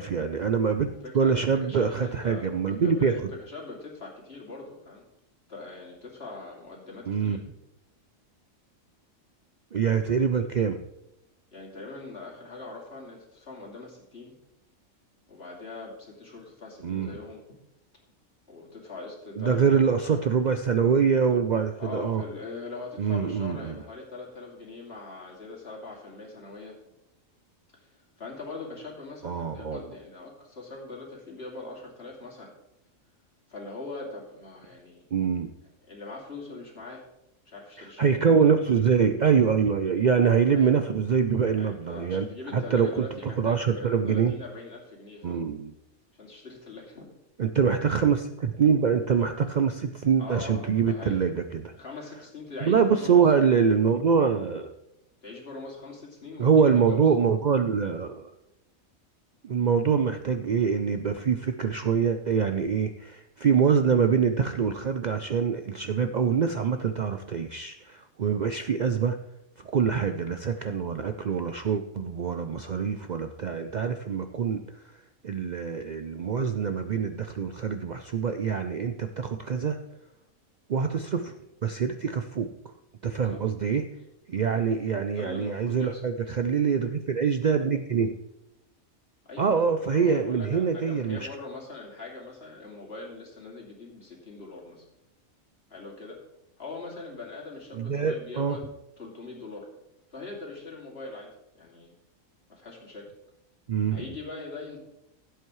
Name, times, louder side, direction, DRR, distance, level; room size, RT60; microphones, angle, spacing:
voice 1, 0.0-3.3 7.1-7.4 9.7-10.8 16.8-17.1 19.4-22.2 23.0-23.7 29.2-29.8 35.1-35.5 37.8-42.3 42.5-44.3 45.2-45.7 47.4-51.7 52.6-54.7 56.4-58.3 59.4-69.2 69.6-74.6 75.2-79.8 80.7-81.3 81.6-82.5 83.0-83.8 84.3-88.1 89.4-91.3 97.7-98.6 103.7-104.0, right 6 dB, 85° right, 8 dB, 0.4 m, -24 dB
voice 2, 0.8-5.0 5.5-7.4 11.5-14.4 15.3-17.4 18.5-20.2 21.8-26.8 27.7-27.8 28.2-32.5 33.5-35.0 35.9-37.1 37.5-38.1 40.5-40.8 41.6-45.4 46.2-47.1 50.2-51.3 51.7-53.3 55.2-57.0 83.3-83.4 84.3-84.9 85.1-86.1 89.3-94.8 95.7-96.2 96.6-99.7 100.1-101.9 102.5-103.1 103.9-104.8, left 3 dB, 45° left, -2 dB, 2.8 m, -42 dB
15.5 x 8.1 x 3.1 m, 0.85 s
omnidirectional pair, 1.4 m